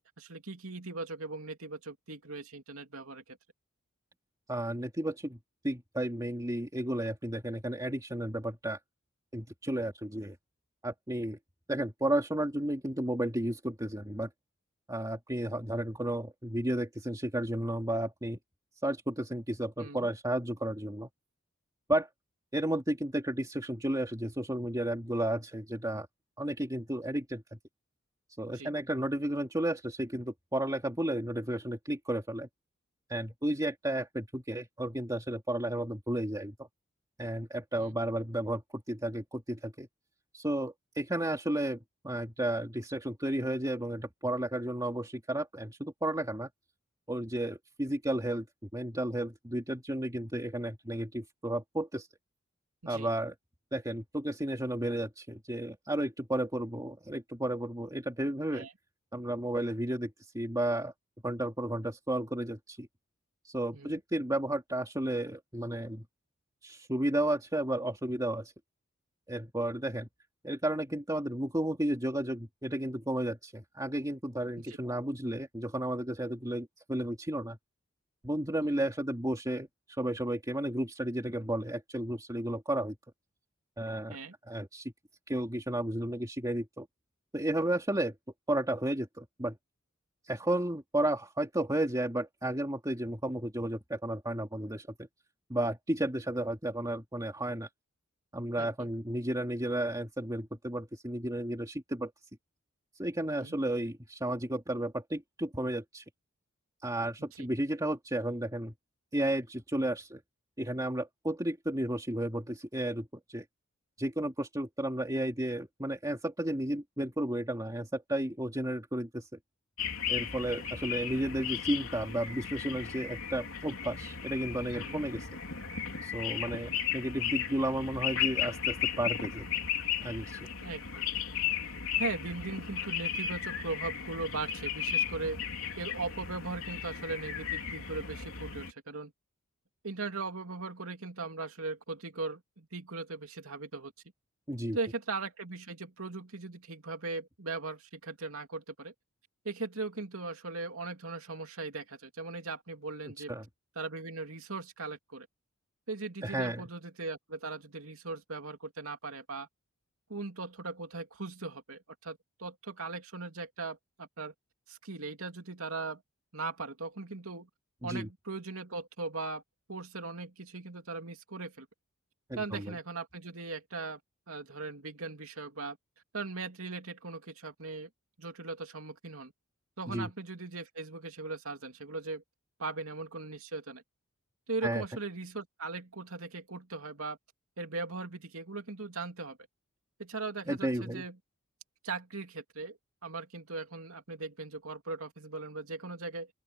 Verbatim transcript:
আসলে কি, কি ইতিবাচক এবং নেতিবাচক দিক রয়েছে ইন্টারনেট ব্যবহারের ক্ষেত্রে? আ নেতিবাচক দিক ভাই মেইনলি এগুলাই। আপনি দেখেন এখানে অ্যাডিকশন এর ব্যাপারটা কিন্তু চলে আসে যে আপনি দেখেন পড়াশোনার জন্যই কিন্তু মোবাইলটা ইউজ করতেছেন। বাট আ আপনি হ ধরেন কোন ভিডিও দেখতেছেন শেখার জন্য বা আপনি সার্চ করতেছেন কিছু আপনার হুম, পড়ায় সাহায্য করার জন্য। বাট এর মধ্যে কিন্তু একটা ডিসট্রাকশন চলে আসে যে সোশ্যাল মিডিয়ার অ্যাপ গুলা আছে যেটা অনেকে কিন্তু অ্যাডিক্টেড থাকে। সো জি। এখানে একটা নোটিফিকেশন চলে আসলে সে কিন্তু পড়ালেখা ভুলে নোটিফিকেশন এ ক্লিক করে ফেলে। অ্যান্ড ওই যে একটা অ্যাপে ঢুকে ওর কিন্তু আসলে পড়ালেখার কথা ভুলেই যায় একদম। অ্যান্ড অ্যাপটা ও হুম, বারবার ব্যবহার করতেই থাকে, করতেই থাকে। সো এখানে আসলে আ একটা ডিসট্রাকশন তৈরি হয়ে যায় এবং এটা পড়ালেখার জন্য অবশ্যই খারাপ। অ্যান্ড শুধু পড়ালেখা না, ওর যে ফিজিক্যাল হেলথ, মেন্টাল হেলথ দুই টার জন্যই কিন্তু এখানে একটা নেগেটিভ প্রভাব পড়তেছে। জি। আবার দেখেন procrastination ও বেড়ে যাচ্ছে যে আরো একটু পরে পড়বো, আরেকটু পরে পড়বো। এটা ভেবে, ভেবে হুম, আমরা মোবাইলে ভিডিও দেখতেছি বা ঘন্টার পর ঘন্টা স্ক্রল করে যাচ্ছি। সো হুম, প্রযুক্তির ব্যবহারটা আসলে মানে সুবিধাও আছে আবার অসুবিধাও আছে। এরপর দেখেন এর কারণে কিন্তু আমাদের মুখোমুখি যে যোগাযোগ এটা কিন্তু কমে যাচ্ছে। আগে কিন্তু ধরেন জি। কিছু না বুঝলে যখন আমাদের কাছে এতগুলো এভেইলেবল ছিল না, বন্ধুরা হুম, মিলে একসাথে বসে সবাই সবাইকে মানে গ্রুপ স্টাডি যেটাকে বলে অ্যাকচুয়াল গ্রুপ স্টাডি গুলো করা হইতো। আ হ্যাঁ, আ শিখ কেউ কিছু না বুঝলে অন্যকে শিখাই দিত। তো এভাবে আসলে প পড়াটা হয়ে যেত। বাট এখন পড়া হয়তো হয়ে যায় বাট আগের মতো এই যে মুখামুখি যোগাযোগটা এখন আর হয় না বন্ধুদের সাথে বা টিচারদের সাথে হয়তো এখন আর মানে হয় না। আমরা হুম, এখন হুম, নিজেরা, নিজেরা অ্যান্সার বের করতে পারতেছি, নিজেরা, নিজেরা শিখতে পারতেছি। সো এখানে হুম, আসলে ওই সামাজিকতার ব্যাপারটা একটু কমে যাচ্ছে। আর জি। সবচেয়ে বেশি যেটা হচ্ছে এখন দেখেন এআই যে চলে আসছে। এখানে আমরা অতিরিক্ত নির্ভরশীল হয়ে পড়তেছি এআই এর উপর যে, যেকোনো প্রশ্নের উত্তর আমরা এআই দিয়ে মানে অ্যান্সারটা যে নিজে বের করব এটা না। অ্যান্সারটাই ও জেনারেট করে দিতেছে। এর ফলে আসলে নিজেদের যে চিন্তা বা বিশ্লেষণের যে একটা অভ্যাস এটা কিন্তু অনেকের কমে গেছে। সো মানে নেগেটিভ দিকগুলো আমার মনে হয় যে আস্তে, আস্তে বাড়বে যে আগের চেয়ে। একদম। হ্যাঁ, দিন, দিন কিন্তু নেতিবাচক প্রভাবগুলো বাড়ছে। বিশেষ করে এর অপব্যবহার কিন্তু আসলে নেগেটিভ দিকগুলো বেশি ফুটে উঠছে। কারণ ইন্টারনেটের অপব্যবহার করে কিন্তু আমরা আসলে এর ক্ষতিকর দিকগুলোতে বেশি ধাবিত হচ্ছি। জি তো ভাই। এক্ষেত্রে আরেকটা বিষয় যে প্রযুক্তি যদি ঠিকভাবে ব্যবহার শিক্ষার্থীরা না করতে পারে, এক্ষেত্রেও কিন্তু আসলে অনেক ধরনের সমস্যাই দেখা যায়। যেমন এই যে আপনি বললেন যে আচ্ছা। তারা বিভিন্ন রিসোর্স কালেক্ট করে। তো এই যে ডিজিটাল হ্যাঁ, পদ্ধতিতে আসলে তারা যদি রিসোর্স ব্যবহার করতে না পারে বা কোন তথ্যটা কোথায় খুঁজতে হবে, অর্থাৎ তথ্য কালেকশনের যে একটা আপনার স্কিল এইটা যদি তারা না পারে তখন কিন্তু জি, অনেক প্রয়োজনীয় তথ্য বা কোর্সের অনেক কিছুই কিন্তু তারা মিস করে ফেলবে। কারণ একদম দেখেন ভাই। এখন আপনি যদি একটা আ ধরেন বিজ্ঞান বিষয়ক বা ধরেন ম্যাথ রিলেটেড কোনো কিছু আপনি জটিলতার সম্মুখীন হন, তখন জি, আপনি যদি যে Facebook এ সেগুলো সার্চ দেন সেগুলো যে পাবেন এমন কোনো নিশ্চয়তা নাই। তো এরকম হ্যাঁ, হ্যাঁ, আসলে রিসোর্স কালেক্ট কোথা থেকে করতে হয় বা এর ব্যবহার বিধি কি এগুলো কিন্তু জানতে হবে। এছাড়াও দেখা এটাই যাচ্ছে ভাই। যে চাকরির ক্ষেত্রে আমার কিন্তু এখন আপনি দেখবেন যে কর্পোরেট অফিস বলেন বা যেকোনো জায়গায়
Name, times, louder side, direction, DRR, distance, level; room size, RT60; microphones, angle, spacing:
voice 1, 0.2-3.4 19.8-20.1 28.5-28.7 37.8-38.0 52.8-53.1 58.5-58.7 63.7-64.0 74.7-74.8 78.6-78.9 84.1-84.3 98.6-98.9 103.3-103.6 107.4-107.5 124.7-125.0 130.6-131.1 132.0-135.4 135.8-139.1 139.8-143.9 144.7-148.9 149.4-153.3 153.8-155.3 155.9-159.5 160.1-164.3 164.7-166.0 166.3-167.5 167.8-169.4 169.7-171.7 172.4-174.0 174.3-175.8 176.1-177.9 178.2-179.3 179.8-182.2 182.6-183.8 184.5-187.2 187.6-189.4 190.0-191.2 191.8-196.3, right 3 dB, 80° right, 2.8 m, -39 dB
voice 2, 4.5-5.4 5.6-8.8 9.3-10.4 10.8-11.4 11.7-14.3 14.9-18.4 18.8-21.1 21.9-22.1 22.5-26.1 26.4-27.6 28.4-32.5 33.1-36.7 37.2-39.9 40.3-41.8 42.0-46.5 47.1-48.5 48.7-52.1 52.9-53.3 53.7-58.7 59.1-60.9 61.2-62.9 63.4-66.0 66.6-68.5 69.3-70.1 70.4-77.6 78.2-79.7 80.0-83.0 83.8-84.2 84.5-84.9 85.3-86.9 87.3-88.2 88.5-89.6 90.2-94.9 95.5-97.7 98.3-102.1 102.9-106.0 106.8-108.7 109.1-110.2 110.6-113.4 114.0-119.3 120.1-125.3 126.0-129.5 130.0-130.5 144.5-144.8 153.3-153.4 156.2-156.7 167.8-168.1 172.3-172.7 179.9-180.1 184.6-184.8 190.5-191.1, right 1 dB, 15° right, 2.9 m, -33 dB
sound 1, 119.8-138.7, left 8 dB, 70° left, 4.1 m, -35 dB
open air
head